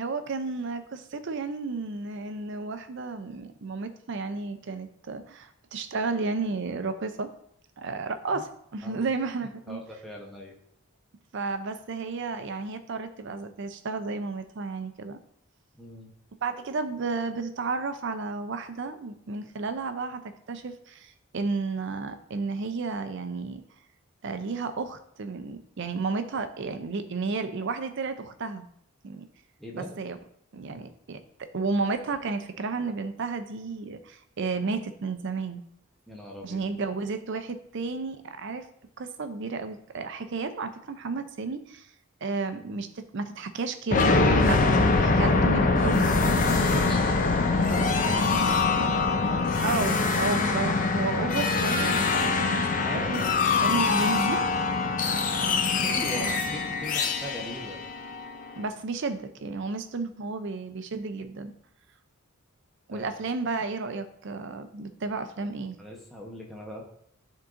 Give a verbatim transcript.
هو كان قصته يعني إن إن واحدة مامتها يعني كانت بتشتغل يعني راقصة، آآ رقاصة زي آه، ما إحنا آه فاهمين. ده فعلًا أيوه. فبس هي يعني هي اضطرت تبقى ز تشتغل زي مامتها يعني كده. إمم. وبعد كده ب بتتعرّف على واحدة من خلالها بقى هتكتشف إن إن هي يعني آآ ليها أخت من يعني مامتها يعني ل إن هي الواحدة دي طلعت أختها يعني. إيه بس ده؟ هي يعني ي ت ومامتها كانت فكراها إن بنتها دي آآ ماتت من زمان، يا نهار عشان هي أبيض! اتجوّزت واحد تاني، عارف قصة كبيرة أوي. آآ حكاياته على فكرة محمد سامي آآ مش تت ما تتحكاش كده آه، هو هو over شوية بس آآ فيلم هندي. بُصّي، هو أكيد كل حاجة غريبة. بس بيشدّك، يعني هو ميزته إن هو بي بيشد جدًا. آآ والأفلام بقى إيه رأيك، بتتابع أفلام إيه؟ أنا لسه هاقول لِك أنا بقى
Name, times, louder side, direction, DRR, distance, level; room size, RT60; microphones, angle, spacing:
voice 1, 0.0-7.3 7.8-9.8 11.3-15.2 16.4-23.6 24.2-28.7 29.0-29.3 29.7-30.2 30.5-31.2 31.5-35.6 36.4-38.7 39.0-41.9 42.2-46.1 49.6-53.2 53.6-54.4 56.1-56.3 58.6-61.5 62.9-65.8, right 4 dB, 55° right, 9 dB, 0.5 m, -32 dB
voice 2, 9.7-10.5 15.7-16.1 29.6-29.9 36.1-36.6 46.2-48.5 52.8-53.8 55.7-57.8 62.9-63.1 65.8-66.8, equal, ahead, -3 dB, 0.8 m, -39 dB
sound 1, 43.9-58.6, left 3 dB, 35° left, 0.4 m, -24 dB
10.5 x 3.7 x 2.5 m, 0.70 s
head